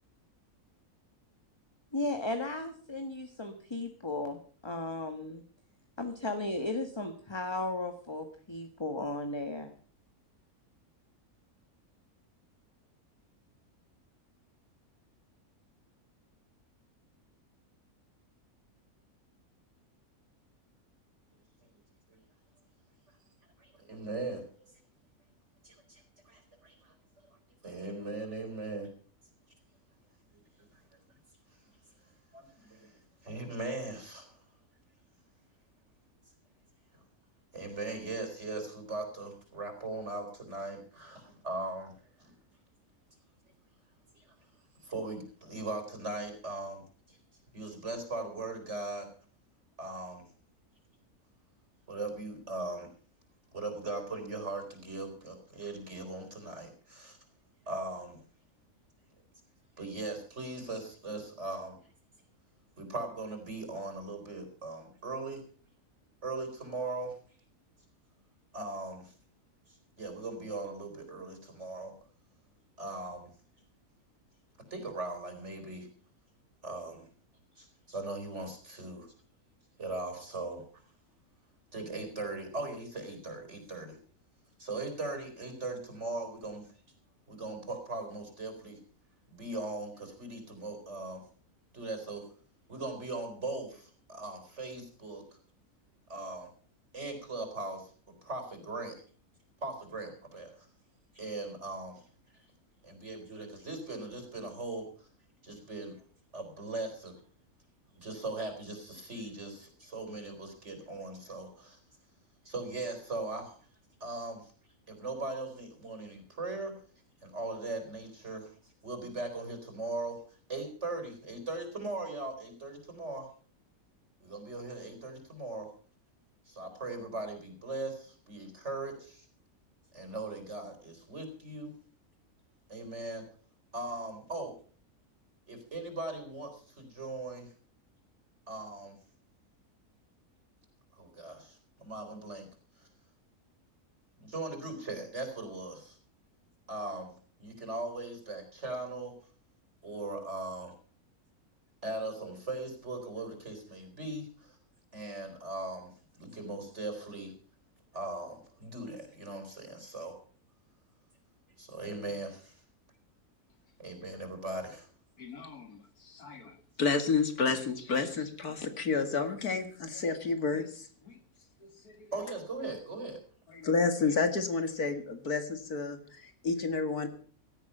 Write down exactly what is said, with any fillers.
Yeah, and I'll send you some people. Um, I'm telling you, it is some powerful people on there. Amen. Amen. Amen. Amen. Amen. Yes, yes. We're about to wrap on out tonight. Um, before we leave out tonight, um, you was blessed by the word of God. Um, whatever you, um, whatever God put in your heart to give, go ahead and give on tonight. Um, but yes, please let's let's. Um, we're probably going to be on a little bit um, early, early tomorrow. Um, yeah, we're gonna be on a little bit early tomorrow. Um, I think around like maybe. Um, so I know he wants to get off. So I think eight thirty. Oh yeah, he said eight thirty. Eight thirty. So eight thirty. Eight thirty tomorrow. We're gonna we're gonna probably most definitely be on because we need to uh, do that. So we're gonna be on both uh, Facebook uh, and Clubhouse with Prophet Grant. Apostle Grant, my bad, and um, and be able to do that because this been a, this been a whole, just been a blessing. Just so happy just to see just so many of us get on. So, so yeah. So I, um, if nobody else need, want any prayer and all of that nature, we'll be back on here tomorrow, eight thirty. eight thirty tomorrow, y'all. eight thirty tomorrow. We're gonna be on here at eight thirty tomorrow. So I pray everybody be blessed, be encouraged, and know that God is with you. Amen. Um, oh, if anybody wants to join, um, oh gosh, I'm out of blank. Join the group chat. That's what it was. Um, you can always back channel or um, add us on Facebook or whatever the case may be, and um, we can most definitely um, do that. You know what I'm saying? So, so amen. Amen, everybody. Blessings, blessings, blessings. Pastor Kyozar. Okay, I'll say a few words. Oh, yes, go ahead, go ahead. Blessings. I just want to say blessings to each and every one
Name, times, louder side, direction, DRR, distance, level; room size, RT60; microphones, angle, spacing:
voice 1, 1.9-5.4 6.0-9.7, left 2 dB, 20° left, 7 dB, 1.5 m, -35 dB
voice 2, 23.6-24.4 25.6-26.9 27.6-28.9 30.3-30.4 32.3-34.4 37.5-41.9 42.2-42.3 44.2-44.3 44.8-47.2 47.5-49.1 49.8-50.3 51.9-52.9 53.5-57.2 57.7-58.2 59.8-61.8 62.8-65.4 66.2-67.2 68.5-69.1 69.7-71.9 72.8-73.3 74.7-75.9 76.6-77.1 77.6-79.1 79.8-80.6 81.7-84.0 84.6-86.7 87.3-88.8 89.3-91.2 91.7-92.3 92.7-95.3 96.1-96.5 96.9-97.9 98.2-99.0 99.6-100.7 101.1-102.0 102.8-105.1 105.4-106.0 106.3-107.2 108.0-111.8 112.4-113.6 114.0-114.5 114.9-116.8 117.2-123.3 124.2-125.7 126.5-129.3 129.9-131.7 132.7-133.3 133.7-134.5 135.5-137.5 138.5-139.0 141.0-142.5 142.8-142.9 144.2-146.0 146.7-147.1 147.4-149.2 149.8-150.7 151.8-154.6 154.9-157.3 157.9-160.2 161.6-162.6 163.8-164.9 172.1-173.2, right 2 dB, 50° right, 6 dB, 4.4 m, -39 dB
voice 3, 165.2-171.2 171.6-172.1 173.5-177.1, left 4 dB, 85° left, 8 dB, 2.7 m, -31 dB
17.0 x 13.0 x 5.6 m, 0.44 s
omnidirectional pair, 1.6 m